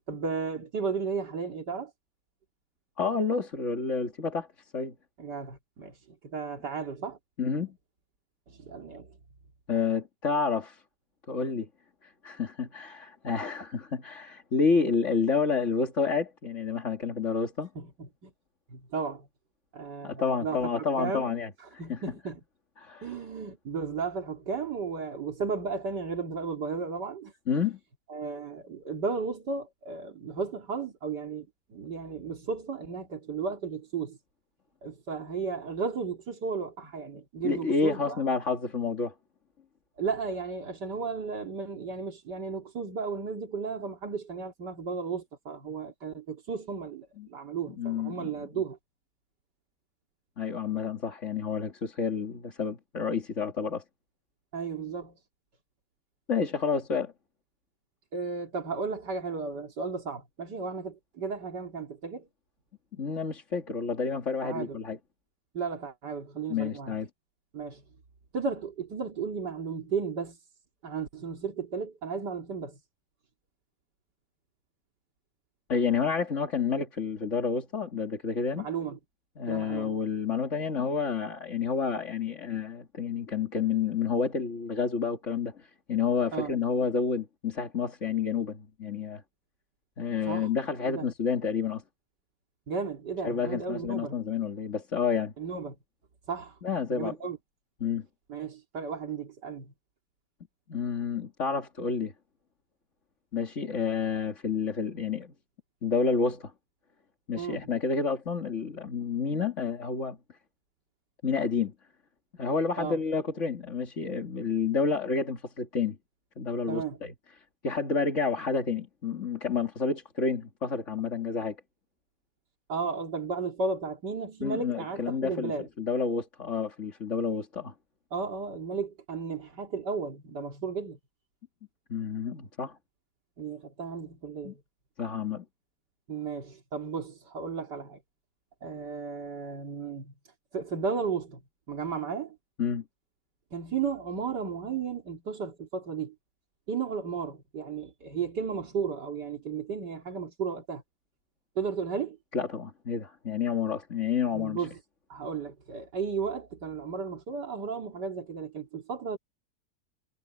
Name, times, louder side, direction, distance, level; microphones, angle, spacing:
voice 1, 0.1-1.9 5.2-7.2 8.5-9.1 17.7-18.3 18.7-19.3 19.7-20.6 21.0-21.3 21.6-22.4 23.0-27.4 28.1-34.2 34.8-38.2 40.0-48.8 54.5-55.2 58.1-62.3 64.4-64.8 65.5-67.0 67.5-67.8 68.3-70.4 70.8-72.8 78.6-79.0 79.5-79.9 86.3-86.6 90.3-90.5 90.9-91.1 92.7-94.1 95.4-95.7 96.3-96.6 96.9-97.4 98.3-99.7 107.4-107.7 112.8-113.0 116.7-117.0 122.7-125.7 128.1-131.0 133.4-134.6 136.1-138.0 138.6-140.1 140.5-141.4 141.7-142.4 143.5-146.1 146.7-150.8 151.6-152.2 154.3-154.8 155.1-159.2, right 5 dB, 80° right, 3.1 m, -34 dB
voice 2, 3.0-4.5 4.7-4.9 7.4-7.8 9.7-10.8 11.3-11.7 12.0-17.7 20.0-22.0 22.8-23.1 27.5-27.8 37.4-39.1 47.2-47.3 47.8-48.3 50.4-53.8 56.3-57.1 62.9-65.0 66.5-67.1 75.7-78.7 79.4-89.2 90.0-91.8 93.2-95.3 96.6-97.2 97.8-98.1 100.7-102.1 103.3-105.3 105.8-106.5 107.3-110.2 111.2-111.7 112.4-116.0 116.4-117.1 117.6-121.6 124.4-125.5 125.8-127.7 131.9-132.8 134.4-134.5 135.0-135.4 142.6-142.8 152.3-154.6, left 5 dB, 45° left, 2.4 m, -29 dB
omnidirectional pair, 1.8 m